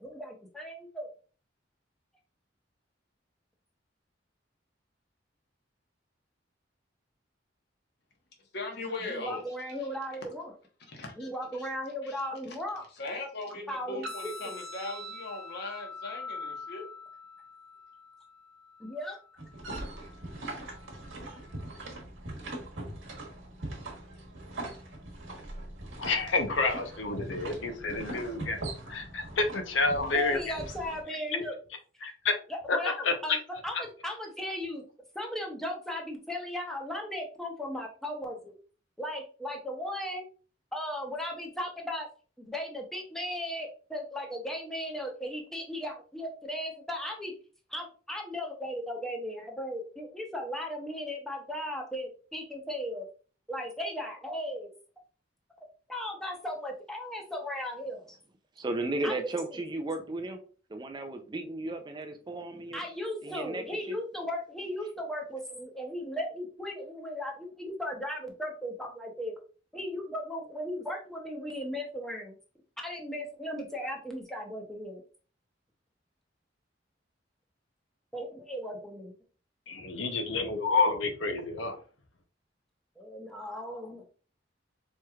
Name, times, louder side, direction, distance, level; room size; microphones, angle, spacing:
voice 1, 0.0-1.1 9.1-10.5 11.2-12.8 13.7-14.6 18.8-19.2 30.0-31.5 32.5-34.8 35.1-38.5 39.0-40.2 40.7-42.1 42.4-47.3 47.7-53.1 53.5-54.7 55.9-58.2 59.0-59.6 62.7-69.3 69.7-72.3 72.8-75.0 78.1-79.1 83.0-84.0, equal, ahead, 0.8 m, -37 dB
voice 2, 8.5-9.9 10.9-11.3 11.6-11.7 12.0-12.6 12.9-16.9, left 2 dB, 60° left, 1.0 m, -39 dB
sound 1, 14.0-22.0, left 3 dB, 55° right, 1.0 m, -45 dB
sound 2, 19.4-31.0, right 2 dB, 90° right, 1.2 m, -42 dB
voice 3, 26.0-30.4 32.0-32.3 32.7-33.4 79.7-81.8, left 3 dB, 80° left, 0.7 m, -29 dB
voice 4, 58.6-60.4 60.7-62.8 63.2-64.0, right 2 dB, 25° right, 0.4 m, -35 dB
4.3 x 3.1 x 2.3 m
head